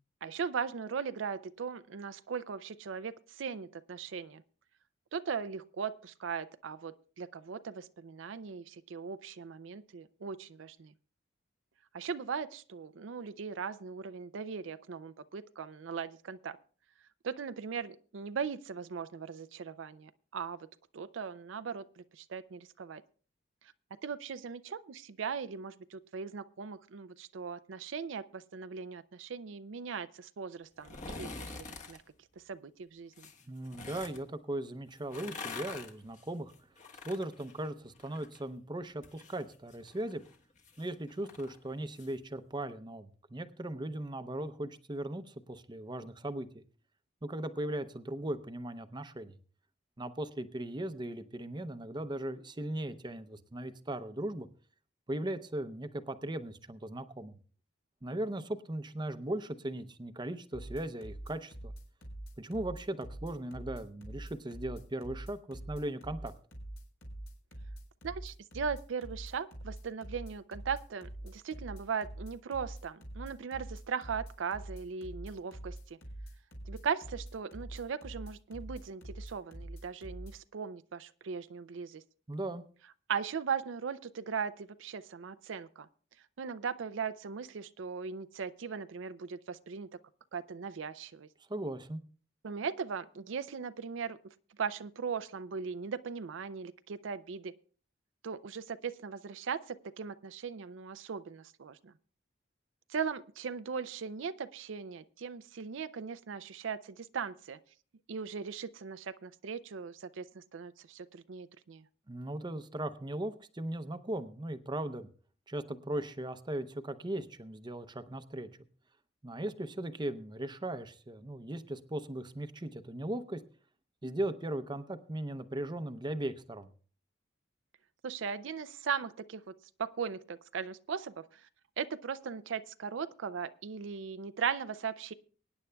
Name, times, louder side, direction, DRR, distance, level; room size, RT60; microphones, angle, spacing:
voice 1, 0.2-4.4 5.1-10.9 11.9-16.6 17.2-20.7 20.9-23.0 24.0-32.0 32.4-33.3 68.0-76.0 76.7-82.0 83.1-85.9 86.2-89.9 90.3-91.3 92.4-97.5 98.2-101.9 102.9-107.6 108.1-111.8 128.0-129.5 129.8-131.5 131.8-135.1, right 6 dB, 70° right, 13 dB, 0.5 m, -39 dB
sound 1, 30.8-32.0 33.1-34.2 35.0-38.4 38.7-42.1 42.5-42.6, left 4 dB, 40° left, 1.4 m, -46 dB
voice 2, 33.5-36.5 37.0-40.2 40.8-46.6 47.2-49.4 50.0-54.5 55.1-57.4 58.0-61.7 62.4-66.3 82.3-82.6 91.5-92.0 112.1-115.1 115.5-118.5 119.2-123.4 124.0-126.7, right 1 dB, 20° right, 10 dB, 0.7 m, -38 dB
sound 2, 60.5-80.3, right 1 dB, 75° left, 4.2 m, -44 dB
23.5 x 9.7 x 2.3 m, 0.41 s
head